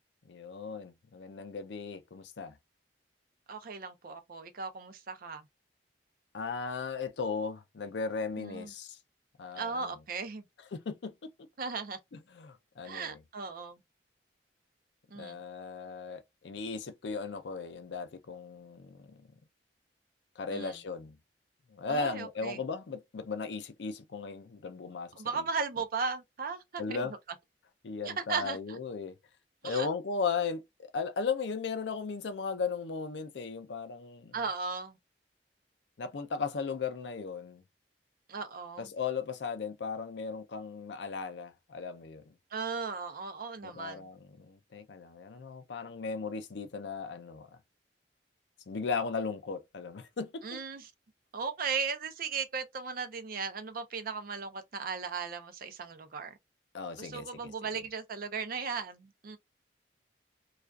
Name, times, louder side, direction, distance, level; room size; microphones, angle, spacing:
voice 1, 0.3-2.6 6.3-9.0 9.4-9.9 10.7-11.3 12.3-13.2 15.1-19.2 20.4-21.1 21.7-25.4 26.8-27.1 27.8-29.2 29.6-30.6 30.9-34.4 36.0-37.6 38.8-42.2 43.6-47.6 48.7-50.6 56.7-57.4, left 5 dB, 75° left, 0.5 m, -36 dB
voice 2, 3.5-5.4 8.4-8.7 9.5-10.5 11.6-12.0 12.8-13.8 15.1-15.4 20.5-20.8 21.9-22.6 25.2-27.1 28.0-28.8 29.6-29.9 34.3-35.0 38.3-38.9 42.5-44.1 50.4-50.9 51.3-56.4 57.0-59.4, right 5 dB, 55° right, 0.5 m, -37 dB
2.3 x 2.3 x 2.3 m
head